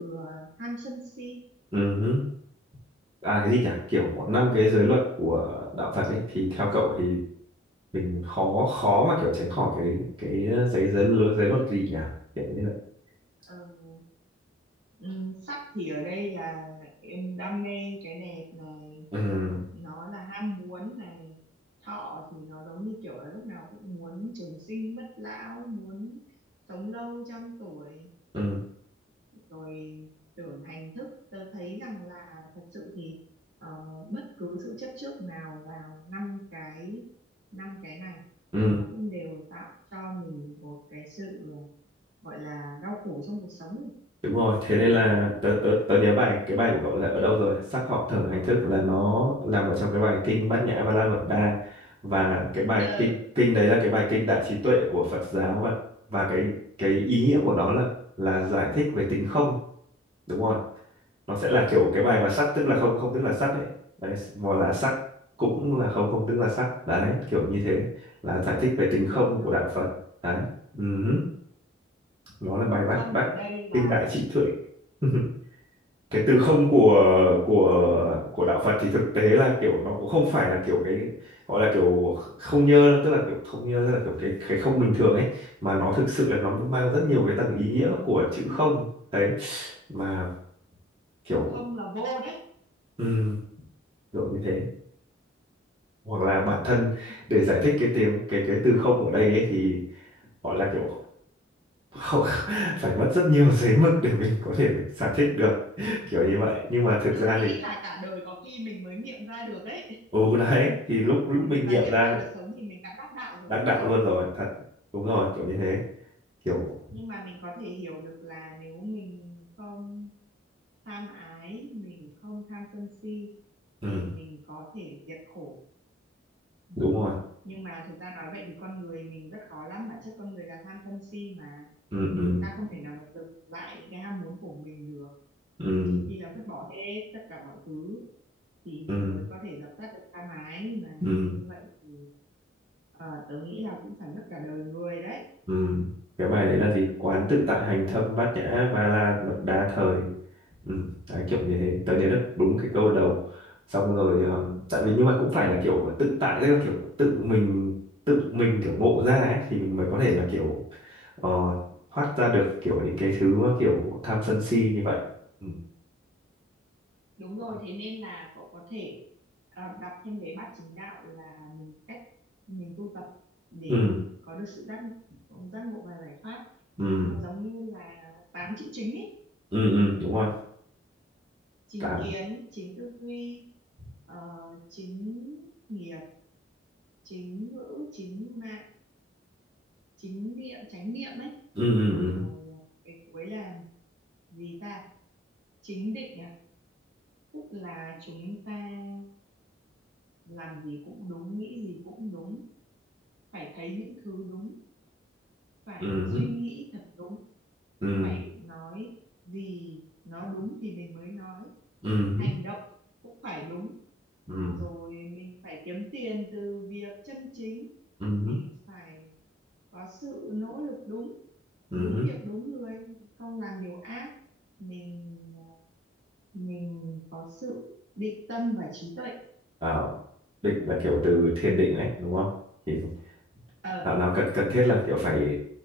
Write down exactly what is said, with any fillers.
của tham sân si. Ừm hứm. À, cái gì nhỉ? Kiểu có năm cái giới luật của đạo Phật ấy, thì theo cậu thì mình khó khó mà, kiểu, tránh khỏi cái cái giấy giới lứa giới luật gì nhỉ? Kiểu như vậy. Ờ, ừm, sắc thì ở đây là em đam mê cái đẹp này, Ừm, nó là ham muốn này. Thọ thì nó giống như kiểu là lúc nào cũng muốn trường sinh bất lão, muốn sống lâu trăm tuổi. ừm, Rồi tưởng hành thức, tớ thấy rằng là thật sự thì ờ, bất cứ sự chấp trước nào vào năm cái năm cái này thì ừm, nó cũng đều tạo cho mình một cái sự ờ, gọi là đau khổ trong cuộc sống ấy. đúng rồi. Thế nên là tớ tớ tớ nhớ bài cái bài của cậu là ở đâu rồi? Sắc họ tưởng hành thức là nó nằm ở trong cái bài kinh Bát Nhã Ba La Mật Đa, và cái bài Ờ, kinh kinh đấy là cái bài kinh đại trí tuệ của Phật giáo, và và cái cái ý nghĩa của nó là là giải thích về tính không, đúng rồi. Nó sẽ là kiểu cái bài mà sắc tức là không, không tức là sắc ấy đấy, hoặc là sắc cũng là không, không tức là sắc đấy, kiểu như thế, là giải thích về tính không của đạo Phật đấy. Ừ. Nó là bài bát không bát ở đây kinh đại là trị tuệ. Cái từ không của của của đạo Phật thì thực tế là kiểu nó cũng không phải là kiểu cái gọi là kiểu không nhơ, tức là kiểu không nhơ, tức là kiểu cái cái không bình thường ấy, mà nó thực sự là nó mang rất nhiều cái tầng ý nghĩa của chữ không đấy, mà kiểu không là vô đấy. ừ, kiểu như thế. Hoặc là bản thân để giải thích cái tiếng cái cái từ không ở đây ấy, thì gọi là kiểu không, phải mất rất nhiều giấy mực để mình có thể giải thích được, kiểu như vậy. Nhưng mà thực Tớ ra thì nghĩ là cả đời có khi mình mới nghiệm ra được ấy. ừ đấy, thì lúc lúc mình Và nghiệm hiện tại ra cuộc sống thì mình đã đắc đạo đắc rồi. đạo luôn rồi thật, đúng rồi, kiểu như thế, kiểu Nhưng mà mình có thể hiểu được là nếu mình không tham ái, mình không tham sân si thì ừ, mình có thể diệt khổ. Ừ. đúng rồi. Nhưng mà thực ra nói vậy thì con người mình rất khó lắm, bản chất con người là tham sân si mà, Ừ, thì chúng ừ, ta không thể nào mà dừng lại những cái ham muốn của mình được, trừ ừ, khi là vứt bỏ hết tất cả mọi thứ thì mình mới ừ, có thể dập tắt được tham ái, mà ừ, như vậy thì ờ, tớ nghĩ là cũng phải mất cả đời người đấy. ừ. Cái bài đấy là gì? Quán tự tại hành thâm bát nhã ba la mật đa thời. Ừ, đấy, kiểu như thế, tớ nhớ được đúng cái câu đầu. Xong rồi ờ, tại vì nhưng mà cũng phải là kiểu tự tại, tức là kiểu tự mình tự mình kiểu ngộ ra ấy, thì mình mới có thể là kiểu ờ, thoát ra được kiểu những cái thứ mà kiểu tham sân si như vậy. Ừ. Đúng rồi, thế nên là cậu có thể ờ, đọc thêm về bát chính đạo là một cách mình tu tập để Ừ. có được sự giác giác ngộ và giải thoát. Ừ. Nó giống như là tám chữ chính ấy: Ừ. Ừ. Đúng rồi. chính Tám. kiến, chính tư duy, ờ, chính nghiệp, chính ngữ, chính mạng, chính niệm, chánh niệm ấy. Ừ. Ừ. Ừ. Rồi cái cuối là gì ta? Chính định à? Tức là chúng ta làm gì cũng đúng, nghĩ gì cũng đúng, phải thấy những thứ đúng, phải Ừ. suy nghĩ thật đúng, Ừ. phải nói gì nó đúng thì mình mới nói, Ừ. hành động cũng phải đúng, Ừ. rồi mình phải kiếm tiền từ việc chân chính, Ừ. mình phải có sự nỗ lực đúng, đúng Ừ. việc đúng người, không làm điều ác, mình mình có sự định tâm và trí tuệ. Ờ, định là kiểu từ thiền định ấy, đúng không? Thì ờ nào nào cần cần thiết là kiểu phải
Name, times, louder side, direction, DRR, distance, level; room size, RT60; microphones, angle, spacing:
voice 1, 0.0-1.5 13.5-14.0 15.0-19.1 19.7-21.4 21.8-26.2 26.7-28.1 29.5-30.1 30.4-33.2 33.6-37.0 37.5-38.2 38.7-41.7 42.2-43.9 44.7-45.2 47.2-47.3 52.8-53.2 62.0-62.3 69.1-69.5 72.9-74.1 86.6-86.7 91.5-92.4 107.1-110.0 111.4-113.8 116.9-120.1 120.8-123.3 123.8-125.6 127.4-131.7 132.3-135.1 135.9-138.0 138.6-142.1 142.9-145.2 167.2-169.0 169.5-172.0 172.5-173.1 173.5-174.0 174.3-174.9 175.3-176.4 177.1-179.1 181.7-183.4 184.1-186.0 187.0-188.6 190.0-191.4 192.0-192.6 192.8-193.6 194.3-194.8 195.6-196.3 197.3-199.1 200.2-202.4 203.3-204.6 205.7-207.2 208.0-208.9 209.2-211.5 212.2-212.6 213.0-213.8 214.5-217.7 218.2-219.1 219.7-221.2 221.7-224.1 224.6-225.7 226.3-227.6 228.0-229.2 233.6-233.9, equal, 70° right, -4 dB, 2.6 m, -39 dB
voice 2, 1.7-2.2 3.2-7.2 7.9-12.1 12.4-12.7 19.1-19.6 28.3-28.6 38.5-38.8 44.2-53.1 53.4-55.7 56.1-57.9 58.2-59.5 60.3-60.6 61.3-63.7 64.0-64.9 65.4-67.8 68.2-69.8 70.2-70.5 70.8-71.2 72.4-73.2 73.7-74.5 75.0-75.2 76.1-81.1 81.5-88.9 89.1-90.3 91.3-91.5 93.0-93.4 94.1-94.7 96.1-99.8 100.4-101.0 101.9-107.5 110.1-112.2 113.5-114.5 114.9-115.8 116.4-116.7 123.8-124.1 126.7-127.2 131.9-132.4 135.6-136.0 138.9-139.2 141.0-141.4 145.5-145.9 146.2-150.1 150.6-153.4 153.7-157.7 158.1-160.5 160.8-161.5 161.9-165.0 165.4-165.6 173.7-174.0 176.8-177.2 179.5-180.3 181.8-182.1 191.6-192.3 205.8-206.3 207.8-208.1 211.8-212.3 214.3-214.6 218.0-218.4 221.7-222.1 229.6-229.9 230.4-232.3 232.7-232.9 233.8-235.3, left 1 dB, 30° right, -6 dB, 1.9 m, -24 dB
8.1 x 5.9 x 2.7 m, 0.65 s
head